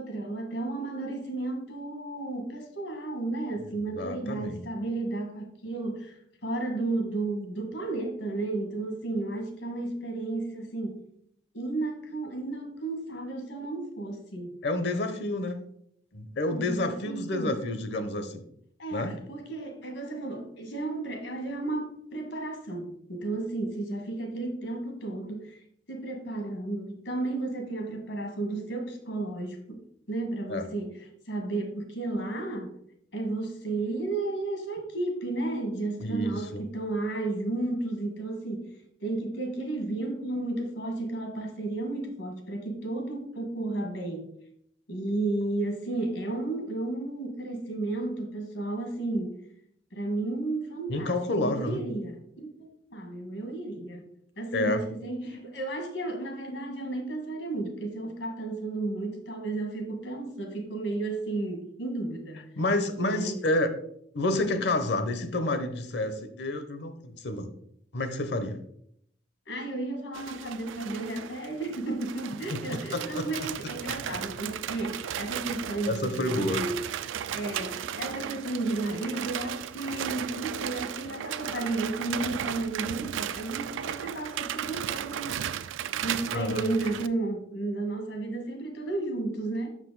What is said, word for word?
outra, ou até um amadurecimento pessoal, né? Assim, maturidade, Exatamente. saber lidar com aquilo fora do, do, do planeta, né? Então, assim, eu acho que é uma experiência, assim, inacan- inalcançável se eu não fosse. É um desafio, né? É o desafio dos desafios, Muito. digamos assim, É, né? porque, é igual você falou, já é, um, pré- é- já é uma preparação. Então, assim, você já fica aquele tempo todo se preparando. Também você tem a preparação do seu psicológico, né, para É, você saber, porque lá é você e e a sua equipe, né, de astronautas que isso. estão lá juntos. Então, assim, tem que ter aquele vínculo muito forte, aquela parceria muito forte, para que tudo ocorra bem. E assim, é um, é um crescimento pessoal, assim, para mim, fantástico. Eu Incalculável, né? iria, incansável, eu iria. Assim, É, sem, eu acho que, eu, na verdade, eu nem pensaria muito, porque se eu ficar pensando muito, talvez eu fico pensando, fico meio assim, em dúvida. mas, mas Mas é, você que é casada, e se teu marido dissesse, eu, eu não quero ser mãe, como é que você faria? ah, eu ia falar na cabeça dele até ele. Eu- Não, mas é engraçado, porque essa questão Essa foi boa. de. É, essa questão de marido, eu acho que, não sei, eu acho que na casa da minha mãe, não fala muito, eu sempre passou tudo uma experiência com, da nossa vida, sempre todos juntos, né?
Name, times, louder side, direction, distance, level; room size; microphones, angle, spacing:
voice 1, 0.0-11.0 11.5-14.6 16.5-17.6 18.8-25.6 25.9-31.0 31.3-32.8 33.1-44.3 44.9-49.4 49.9-54.1 54.4-62.4 63.0-63.4 69.5-76.8 77.3-85.6 86.0-89.7, right 2 dB, 75° left, 1.5 m, -33 dB
voice 2, 3.9-4.7 14.6-15.6 16.1-18.4 18.9-19.1 30.5-30.7 36.0-36.6 50.9-51.8 54.5-54.8 62.6-63.7 64.1-67.5 67.9-68.6 72.5-73.5 74.1-74.2 75.9-76.6 86.3-86.6, left 2 dB, 60° left, 0.7 m, -29 dB
sound 1, 70.1-87.1, right 9 dB, 80° right, 0.3 m, -35 dB
6.4 x 4.9 x 3.9 m
head